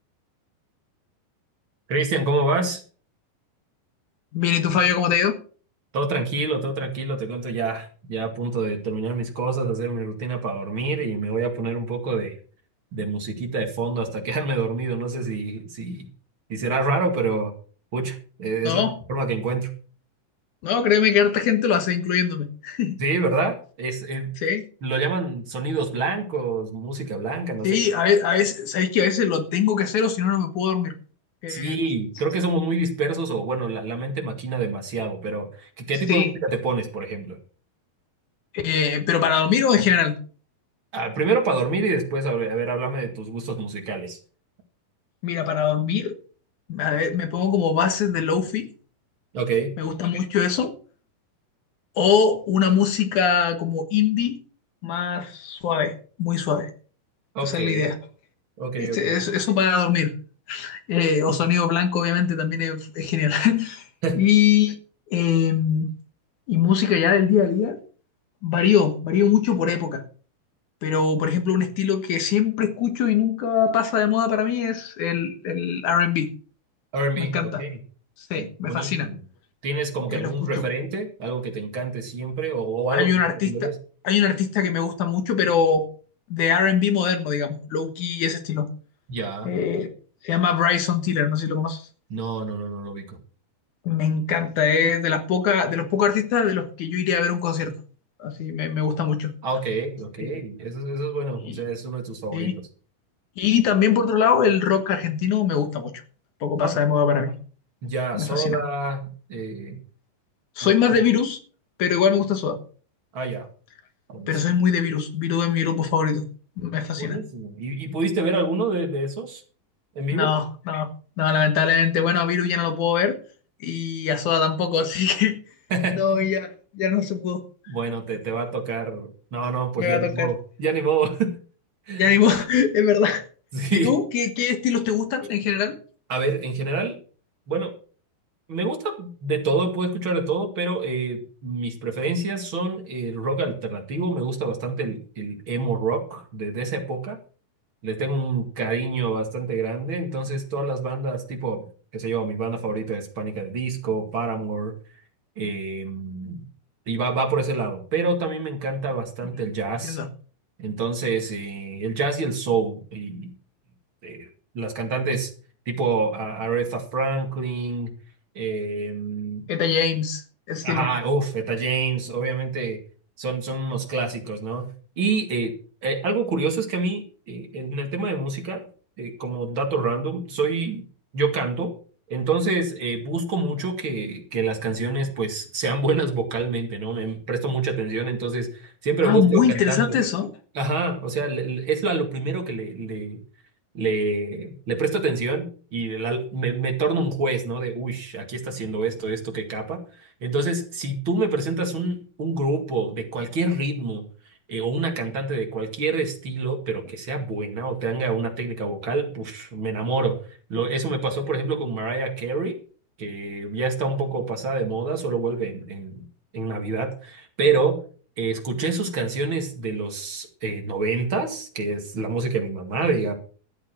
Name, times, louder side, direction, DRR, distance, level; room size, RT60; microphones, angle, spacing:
voice 1, 1.9-2.8 5.9-12.3 12.9-16.1 16.5-17.5 17.9-18.8 19.1-19.7 23.0-24.3 24.8-27.8 31.5-37.4 40.9-44.2 49.3-49.7 57.3-57.9 58.6-59.1 64.0-64.2 76.9-77.8 78.4-79.2 79.6-83.1 83.4-83.7 89.1-89.5 92.1-93.2 99.4-102.5 106.6-106.7 107.8-109.8 110.6-110.7 113.1-113.5 114.1-114.3 117.0-119.4 120.0-120.3 125.7-126.2 127.7-131.4 131.9-132.1 133.5-133.9 136.1-137.0 137.5-137.7 138.5-147.2 147.8-151.7 151.9-154.7 155.4-156.4 156.9-160.0 160.6-163.3 164.0-164.3 164.5-165.3 165.7-167.9 168.4-169.4 170.6-172.8 173.2-174.7 175.0-175.5 175.8-178.7 179.0-180.8 181.1-181.7 182.1-189.9 190.5-193.2 193.7-204.0 204.5-210.2 210.5-212.6 213.0-216.0 216.3-217.8 218.2-223.1, right 3 dB, 40° right, 4 dB, 2.4 m, -27 dB
voice 2, 4.3-5.4 18.6-19.0 20.6-23.0 24.4-24.6 27.6-30.9 31.4-31.8 36.1-36.3 38.5-40.2 45.2-46.1 46.7-48.7 49.8-50.7 52.0-54.4 54.8-55.9 56.2-56.7 57.4-58.0 58.8-60.1 60.5-63.9 64.2-64.8 65.1-65.9 66.5-67.8 68.4-70.0 70.8-76.3 77.2-77.6 78.2-79.1 80.1-80.6 82.9-83.7 84.0-85.9 86.3-88.7 89.4-89.9 90.2-91.8 93.9-97.7 98.2-99.3 100.2-100.3 101.5-101.6 102.3-102.6 103.4-105.9 106.4-107.3 108.1-108.6 110.6-111.4 111.8-112.6 114.3-116.2 116.6-117.2 120.1-120.9 121.2-123.2 123.6-125.4 126.0-127.4 129.8-130.3 132.0-133.2 133.7-135.8 159.8-160.1 169.5-170.2 170.5-170.9 189.0-190.3, left 7 dB, 60° left, 8 dB, 2.5 m, -22 dB
13.5 x 8.2 x 6.1 m, 0.41 s
omnidirectional pair, 4.4 m